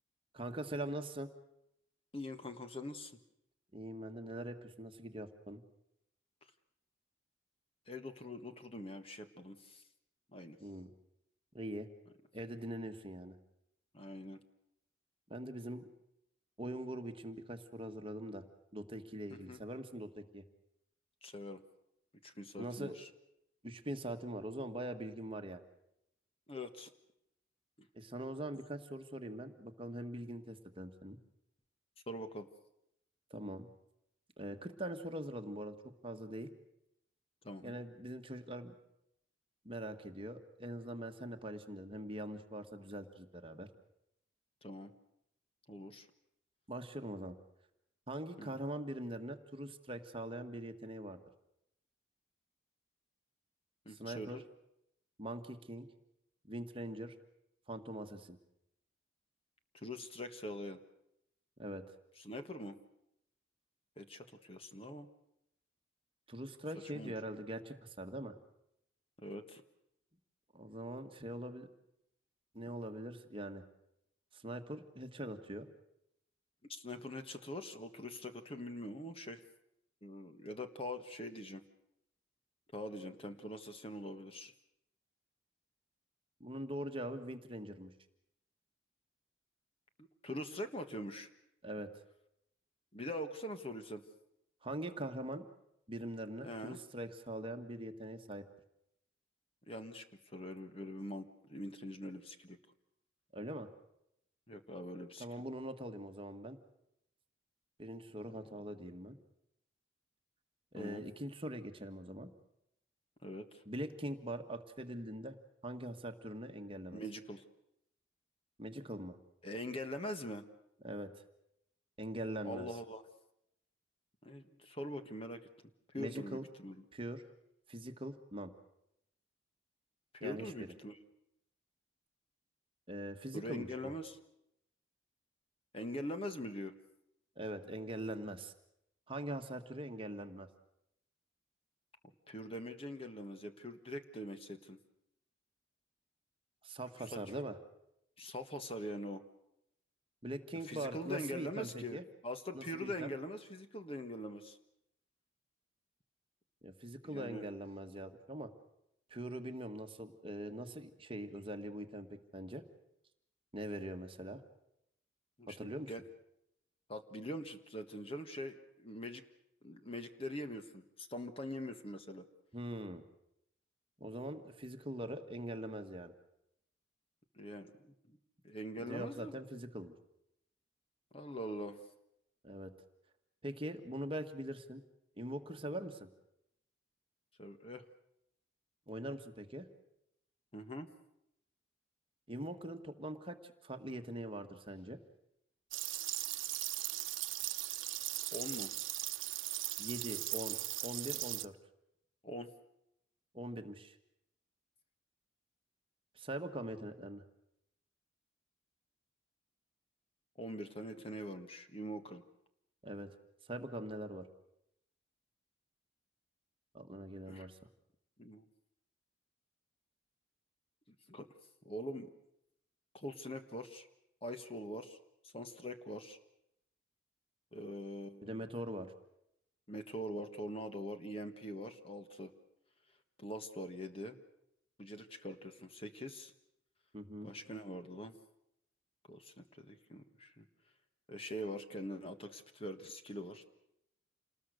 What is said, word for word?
Kanka selam, nasılsın? İyiyim kankam, sen nasılsın? İyiyim ben de, neler yapıyorsun, nasıl gidiyor haftan? Evde otur oturdum ya, bir şey yapmadım. Aynı. Hmm, iyi. Aynen. Evde dinleniyorsun yani. Aynen. Ben de bizim oyun grubu için birkaç soru hazırladım da Dota iki ile Hı ilgili. hı. Sever misin Dota ikiyi? Severim. üç bin saatim Nasıl? var. üç bin saatin var. O zaman bayağı bilgin var ya. Evet. E sana o zaman birkaç soru sorayım ben. Bakalım, hem bilgini test edelim senin. Sor bakalım. Tamam. E, kırk tane soru hazırladım bu arada. Çok fazla değil. Tamam. Yine bizim çocuklar merak ediyor. En azından ben seninle paylaşayım dedim. Hem bir yanlış varsa düzeltiriz beraber. Tamam. Olur. Başlıyorum o zaman. Hangi Hı. kahraman birimlerine True Strike sağlayan bir yeteneği vardır? Hı. Söyle. Sniper, Monkey King, Wind Ranger, Phantom Assassin. True Strike sağlayan. Evet. Sniper mı? Headshot atıyor aslında ama True Strike şey saçma diyor olur. herhalde, gerçek hasar değil mi? Evet. O zaman şey olabilir. Ne olabilir? Yani Sniper headshot atıyor. Sniper'ın headshot'ı var. O True Strike atıyor mu bilmiyorum ama şey. Hı, ya da ta şey diyeceğim. Ta diyeceğim. Templar Assassin olabilir. Bunun doğru cevabı Wind Ranger'mış. True Strike mı atıyormuş? Evet. Bir daha okusana soruyu sen. Hangi kahraman birimlerine True He. Strike sağlayan bir yeteneğe sahiptir? Yanlış bir soru. Öyle, böyle bir man Winter öyle bir skill yok. Öyle mi? Yok abi, öyle bir skill. Tamam, bunu not alayım o zaman ben. Birinci soru hatalı diyeyim ben. Ee, Tamam. ikinci soruya geçelim o zaman. Evet. Black King Bar aktif edildiğinde hangi hasar türünü engellemez? Magical. Magical mı? E, engellemez mi? Evet. Allah Engellenmez. Allah. E, sor bakayım, merak ettim. Pure'dur Magical, büyük ihtimal. Pure, Physical, None. Yani Pure'dur büyük hiçbiri. ihtimal. Ee, Pure Physical'mış bu. engellemez. Engellemez mi diyor. Evet, engellenmez. Hangi hasar türü engellenmez? Pure damage engellemez ya. Pure direkt damage setin. Saf hasar değil Saçma. mi? Saf hasar yani o. Black King Bar Physical da nasıl bir item engellemez ki. peki? Aslında Nasıl Pure'u bir da item? engellemez, Physical da engellemez. Ya physical da Yani engellenmez yazmış ama Pure'u bilmiyorum, nasıl e, nasıl şey özelliği bu item peki bence? Ne veriyor mesela? işte Hatırlıyor musun? gel, hat biliyor musun zaten canım, şey magic magicleri yemiyorsun. Stumble'dan yemiyorsun mesela. Hmm. O zaman physical'ları engellemez yani. Yani Cevap engellemez de. zaten physical'dır. Allah Allah. Evet. Peki bunu belki bilirsin. Invoker sever misin? Sen- Eh. Oynar mısın peki? Hı hı. Invoker'ın toplam kaç farklı yeteneği vardır sence? On mu? yedi, on, on bir, on dört. On. on birmiş. Say bakalım yeteneklerini. On bir tane yeteneği varmış Invoker'ın. Evet. Say bakalım neler var. Aklına gelen varsa. Ka- Oğlum, Cold Snap var. Ice Wall var. Sunstrike var. Bir de Ee, meteor var. Meteor var. Tornado var. E M P var. Altı. Blast var. Yedi. Bıcırık çıkartıyorsun. Sekiz. Hı hı. Başka ne vardı lan? Cold Snap dedik. Şey. E, şey var. Kendine atak speed verdi. Skill'i var.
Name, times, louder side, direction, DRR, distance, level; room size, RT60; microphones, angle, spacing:
voice 1, 0.3-1.3 3.7-5.6 10.6-10.9 11.5-11.9 12.3-13.4 15.3-15.9 16.6-18.4 18.7-20.4 22.6-23.0 23.6-25.6 27.9-31.2 33.3-33.7 34.4-35.7 36.0-36.5 37.6-38.7 39.6-43.7 46.7-47.4 48.1-51.2 53.9-54.4 55.2-55.9 56.5-57.1 57.7-58.4 61.6-61.8 66.3-68.3 70.5-71.7 72.5-73.6 74.3-75.7 86.4-87.9 91.6-91.9 94.6-95.4 95.9-98.4 103.3-103.7 105.2-106.6 107.8-109.2 110.7-112.3 113.6-115.4 115.6-117.0 118.6-119.2 120.8-121.1 122.0-122.7 126.0-126.4 126.9-127.2 127.7-128.5 130.2-130.7 132.9-133.9 137.4-138.5 139.1-140.5 146.6-147.6 150.2-152.0 152.5-153.1 156.6-158.5 159.1-162.6 163.5-164.4 165.5-165.9 172.5-173.0 174.0-176.1 178.8-179.9 182.4-182.7 183.4-184.8 185.2-186.1 188.9-189.7 192.3-195.0 199.8-201.6 203.3-204.0 206.1-207.2 212.8-213.1 213.4-214.3 216.7-217.6 228.2-228.9 236.9-237.3, right 1 dB, 25° right, 6 dB, 1.6 m, -43 dB
voice 2, 2.1-3.2 7.9-9.8 10.3-10.6 13.9-14.4 19.3-19.6 21.2-21.6 22.2-23.1 26.5-26.9 27.8-27.9 32.1-32.5 37.4-37.8 44.6-44.9 45.7-46.1 48.4-48.6 53.8-54.4 59.7-60.8 62.2-62.8 64.0-65.1 66.9-67.1 69.2-69.6 76.7-79.4 80.0-81.6 82.7-84.5 90.2-91.3 92.9-94.0 96.4-96.8 99.7-102.6 104.5-105.2 110.7-111.0 113.2-113.6 116.9-117.4 119.4-120.4 122.4-123.0 124.2-125.5 125.9-126.8 130.1-131.0 133.3-134.2 135.7-136.7 142.3-144.8 147.0-147.3 148.2-149.2 150.7-154.6 157.0-157.5 165.4-166.0 166.9-169.2 169.6-172.2 177.3-178.2 178.4-179.3 181.1-181.8 187.4-187.8 190.5-190.9 198.3-198.7 202.2-202.5 210.4-212.2 217.3-217.5 218.2-218.5 220.9-221.3 221.6-222.1 222.9-223.9 224.2-225.0 225.2-226.2 227.5-228.5 229.7-232.3 233.2-234.2 234.8-236.3 237.2-238.1 239.1-240.4 241.1-243.4, equal, 30° left, 8 dB, 1.5 m, -43 dB
sound 1, 195.7-201.4, right 16 dB, 85° right, 0.9 m, -38 dB
28.5 x 20.0 x 6.6 m, 0.78 s
head